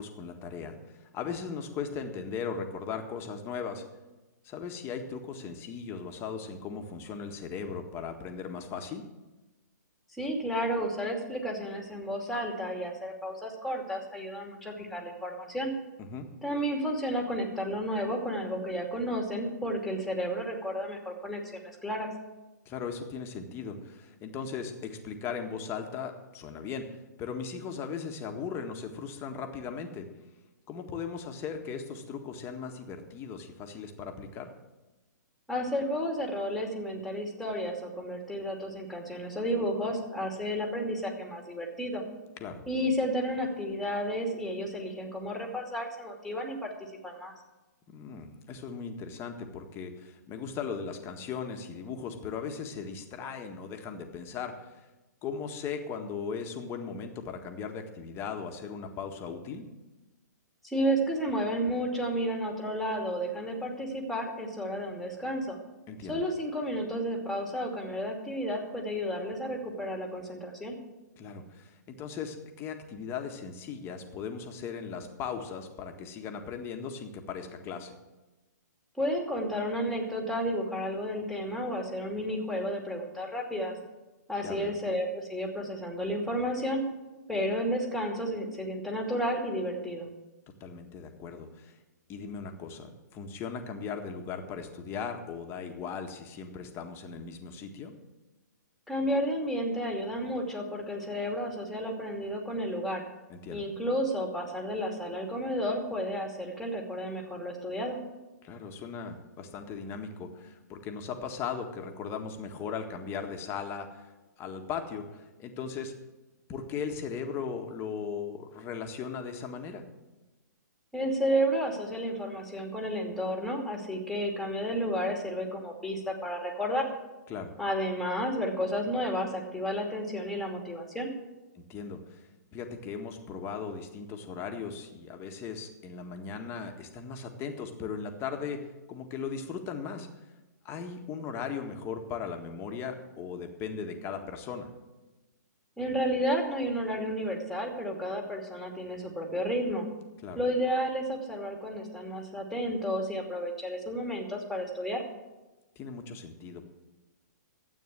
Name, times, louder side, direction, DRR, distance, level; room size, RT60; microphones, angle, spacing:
voice 1, 0.0-3.8 4.4-9.0 16.1-16.3 22.6-30.1 30.7-34.5 42.4-42.6 47.9-54.8 55.2-59.6 65.9-66.2 71.2-77.9 84.4-84.7 90.6-91.7 92.1-97.9 103.3-103.6 108.4-114.1 114.4-115.9 116.5-119.8 127.3-127.5 131.5-132.2 132.5-138.6 138.9-140.1 140.6-144.7 150.2-150.4 155.7-156.6, left 6 dB, 25° left, 5 dB, 1.7 m, -38 dB
voice 2, 10.2-15.7 16.4-22.1 35.5-42.0 42.7-46.7 47.0-47.3 60.6-65.6 66.1-70.8 79.0-83.8 84.3-86.8 87.3-90.1 98.9-103.0 103.5-108.0 120.9-126.9 127.6-131.1 145.8-149.9 150.3-155.0, equal, ahead, 2 dB, 2.5 m, -32 dB
13.0 x 8.9 x 7.5 m, 1.1 s
hypercardioid pair, 130°, 10 cm